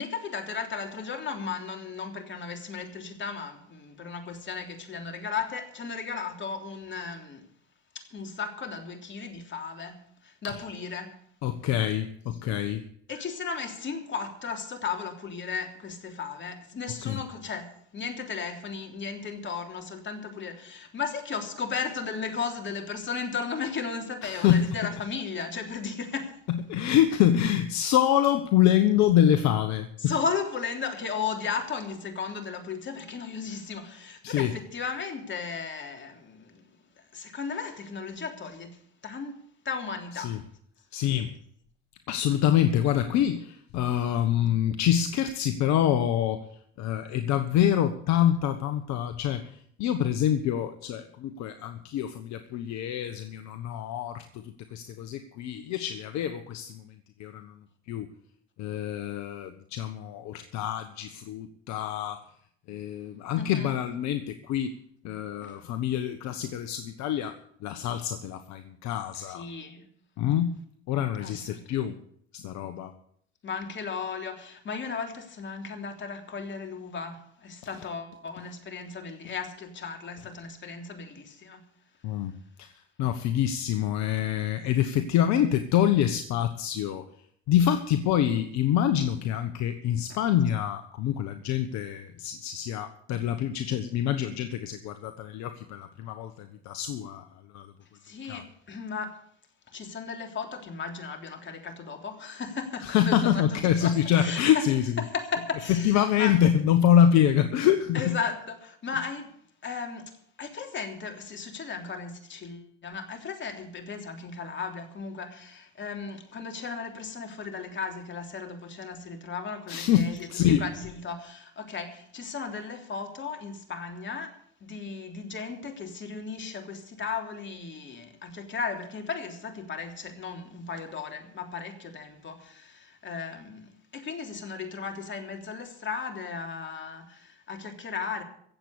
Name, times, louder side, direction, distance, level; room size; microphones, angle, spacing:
voice 1, 0.0-7.5 8.0-11.2 13.1-26.4 30.0-36.7 37.1-38.7 39.0-40.4 63.3-63.8 65.4-65.6 69.1-69.9 71.2-71.6 73.4-81.6 90.1-90.2 98.0-99.2 99.7-104.7 105.0-106.4 107.9-109.3 109.6-124.3 124.6-138.2, left 5 dB, 35° left, 3.3 m, -35 dB
voice 2, 11.4-12.8 17.0-17.2 24.2-24.8 26.5-30.1 34.2-34.5 40.2-40.4 40.9-41.3 42.1-46.4 46.8-49.4 49.8-54.2 54.7-56.8 57.2-57.5 57.9-58.1 58.6-62.2 62.7-64.7 65.0-67.4 67.6-69.4 70.2-70.6 70.9-71.9 72.3-72.9 82.0-82.3 82.6-82.7 83.0-87.0 87.5-97.2 97.5-97.7 98.3-98.4 102.8-105.0 105.8-108.2 119.7-120.6, left 10 dB, 60° left, 1.3 m, -26 dB
16.0 x 7.8 x 8.4 m
supercardioid pair, 85°, 31 cm